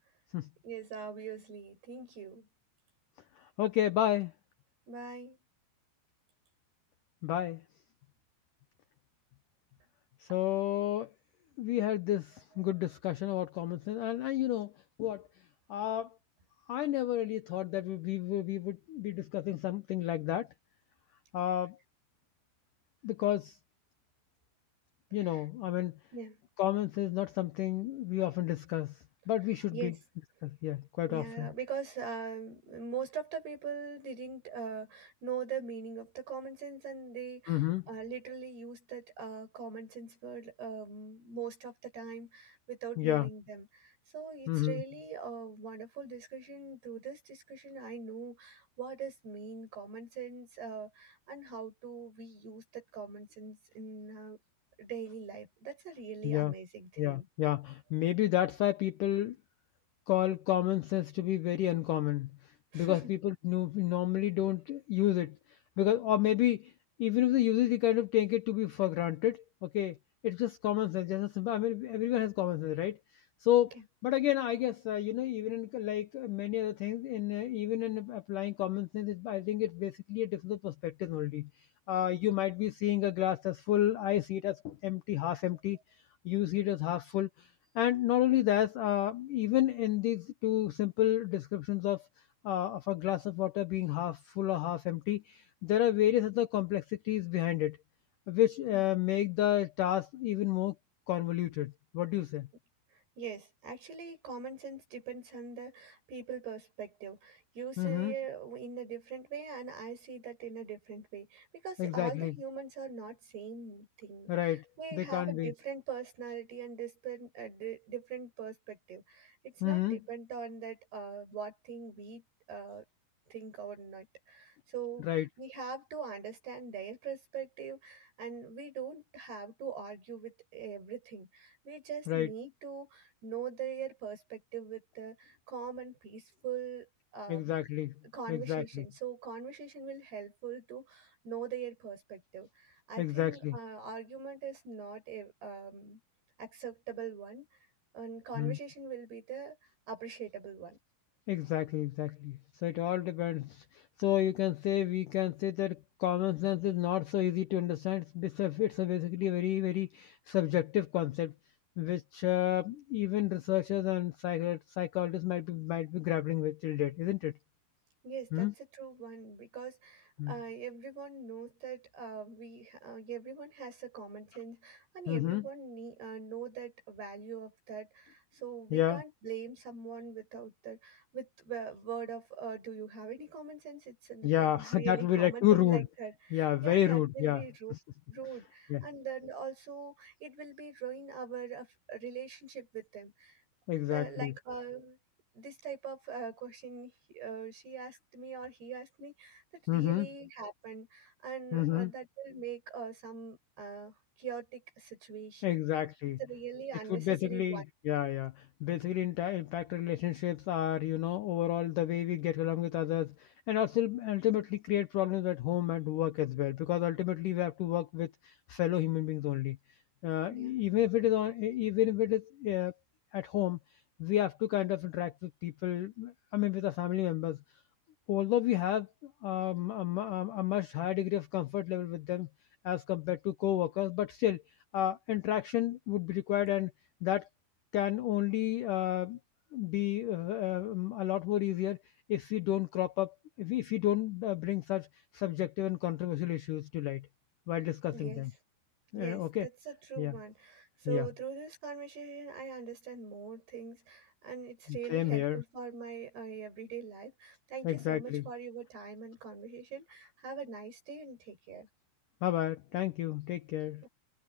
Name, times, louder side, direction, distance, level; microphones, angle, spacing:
voice 1, 0.6-2.5 4.9-5.4 25.2-25.4 26.1-26.4 29.7-30.0 31.1-54.4 54.8-57.3 62.7-63.1 73.7-73.8 98.7-98.8 102.9-122.2 122.5-122.8 123.3-125.1 125.4-137.5 138.1-146.0 146.4-147.5 147.9-149.6 149.9-150.8 168.0-187.7 188.1-193.4 193.9-195.0 195.3-205.6 206.2-207.6 220.3-220.6 247.9-248.3 248.9-261.7 263.8-263.9, right 6 dB, 70° right, 9.8 m, -42 dB
voice 2, 3.6-4.3 7.2-7.6 10.2-11.1 11.6-14.7 15.0-15.3 15.7-16.1 16.7-20.5 21.3-21.8 23.0-23.6 25.1-26.0 26.6-29.0 29.3-29.9 30.4-31.5 37.5-37.8 43.0-43.3 44.5-44.8 56.2-56.5 57.0-59.4 60.1-62.3 62.7-65.4 65.8-66.7 67.0-70.0 70.2-73.0 73.4-73.7 74.0-81.5 81.9-85.8 86.3-87.5 87.8-92.1 92.4-97.8 98.3-100.8 101.1-102.5 107.8-108.1 111.8-112.4 114.3-114.6 114.9-115.5 119.6-120.0 125.0-125.3 132.1-132.3 137.3-137.9 138.3-138.9 143.0-143.6 148.4-148.6 151.3-161.3 161.8-167.3 168.3-168.5 170.2-170.3 175.1-175.5 178.7-179.0 184.2-185.9 186.3-187.4 188.7-188.8 193.7-194.3 199.7-200.1 201.5-201.9 205.4-206.2 206.9-219.6 220.0-222.7 223.1-223.6 224.0-227.4 228.1-232.3 232.7-234.4 234.7-236.7 237.0-237.3 237.7-239.2 239.5-241.8 242.1-244.9 245.1-247.1 247.5-248.3 248.9-249.5 250.0-250.1 250.9-251.1 254.7-255.4 257.6-258.2 262.2-263.8, left 14 dB, 80° left, 1.9 m, -31 dB
omnidirectional pair, 4.8 m